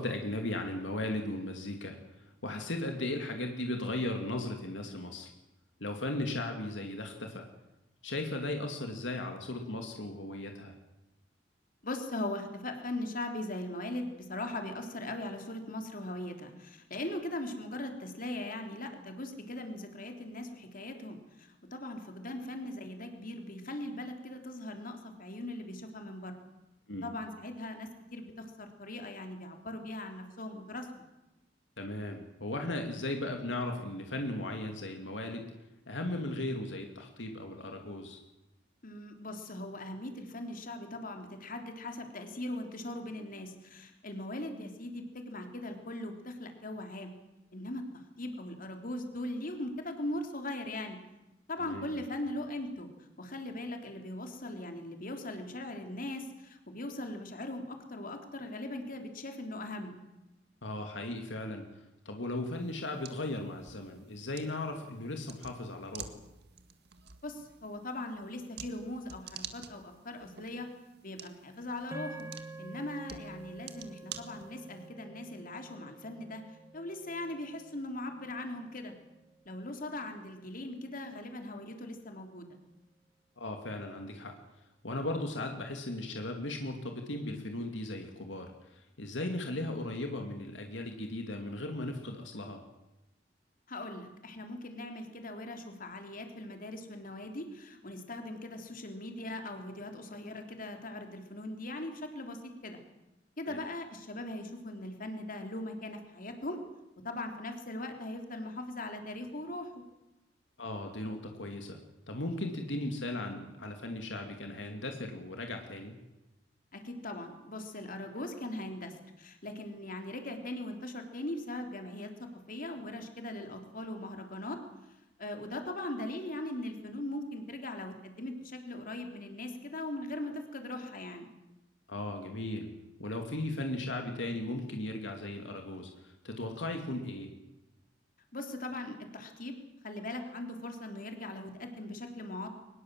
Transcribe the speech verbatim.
أجنبي عن الموالد والمزيكا، وحسيت قد إيه الحاجات دي بتغير نظرة الناس لمصر. لو فن شعبي زي ده اختفى، شايفة ده يأثر إزاي على صورة مصر وهويتها؟ بُص، هو اختفاء فن شعبي زي الموالد بصراحة بيأثّر أوي على صورة مصر وهويتها، لإنه كده مش مجرد تسلية يعني، لأ ده جزء كده من ذكريات الناس وحكاياتهم، وطبعًا فقدان فن زي ده كبير بيخلّي البلد كده تظهر ناقصة في عيون اللي بيشوفها من برّه، إمم، طبعًا ساعتها ناس كتير بتخسر طريقة يعني بيعبّروا بيها عن نفسهم وتراثهم. تمام. هو إحنا إزاي بقى بنعرف إن فن معين زي الموالد أهم من غيره زي التحطيب أو الأراجوز؟ إمم، بُص، هو أهمية الفن الشعبي طبعًا بتتحدد حسب تأثيره وانتشاره بين الناس، الموالد يا سيدي بتجمع كده الكل وبتخلق جو عام، إنما التخطيب أو الأراجوز دول ليهم كده جمهور صغير يعني، طبعًا كل تمام. فن له قيمته، وخلّي بالك اللي بيوصّل يعني اللي بيوصل لمشاعر الناس وبيوصل لمشاعرهم أكتر وأكتر غالبًا كده بيتشاف إنه أهم. آه حقيقي فعلًا. طب ولو فن شعبي اتغير مع الزمن، إزاي نعرف إنه لسه محافظ على روحه؟ بُص، هو طبعًا لو لسه في رموز أو حركات أو أفكار أصلية بيبقى محافظ على روحه، إنما يعني لازم إحنا طبعًا نسأل كده الناس اللي عاشوا مع الفن ده لو لسه يعني بيحسوا إنه معبّر عنهم كده، لو له صدى عند الجيلين كده غالبًا هويته لسه موجودة. آه فعلًا عندِك حق. وأنا برضه ساعات باحس إن الشباب مش مرتبطين بالفنون دي زي الكبار. إزاي نخلّيها قريبة من الأجيال الجديدة من غير ما نفقد أصلها؟ هاقول لك، إحنا ممكن نعمل كده وِرَش وفعاليات في المدارس والنوادي، ونستخدم كده السوشيال ميديا أو فيديوهات قصيرة كده تعرض الفنون دي يعني بشكل بسيط كده. كده أيوه. بقى الشباب هيشوفوا إن الفن ده له مكانة في حياتهم، وطبعًا في نفس الوقت هيفضل محافظ على تاريخه وروحه. آه دي نقطة كويسة. طب ممكن تدّيني مثال عن على فن شعبي كان هيندثر ورجع تاني؟ أكيد طبعًا، بُص الأراجوز كان هيندثر، لكن يعني رجع تاني وانتشر تاني بسبب جمعيات ثقافية وورش كده للأطفال ومهرجانات، آآ وده طبعًا دليل يعني إن الفنون ممكن ترجع لو اتقدمت بشكل قريب من الناس كده ومن غير ما تفقد روحها يعني. آه جميل. ولو في فن شعبي تاني ممكن يرجع زي الأراجوز، تتوقعي يكون إيه؟ بُص طبعًا التحطيب خلّي بالك عنده فرصة إنه يرجع لو اتقدم بشكل معاد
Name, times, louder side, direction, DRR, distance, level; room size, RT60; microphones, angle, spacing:
voice 1, 0.0-2.0 2.4-5.3 5.8-7.5 8.0-10.7 26.9-27.1 31.8-35.5 35.9-38.2 51.6-52.0 60.6-61.6 62.0-66.2 83.4-84.3 84.8-92.6 103.5-103.6 110.6-111.8 112.1-116.0 131.9-132.7 133.0-137.3, left 1 dB, 75° left, 4 dB, 2.6 m, -37 dB
voice 2, 11.8-26.3 27.0-30.9 38.8-47.1 47.5-47.8 48.2-51.0 51.5-52.9 53.2-60.0 67.2-70.7 71.0-72.3 72.6-76.4 76.7-78.9 79.5-82.5 93.7-102.8 103.4-106.6 107.0-109.8 116.7-124.6 125.2-131.3 138.3-139.6 139.8-142.5, left 1 dB, 50° left, 5 dB, 3.6 m, -40 dB
sound 1, 62.5-74.9, right 8 dB, 60° right, 1.9 m, -50 dB
sound 2, 71.9-80.3, right 2 dB, 15° right, 1.6 m, -49 dB
23.5 x 20.5 x 7.7 m, 0.96 s
head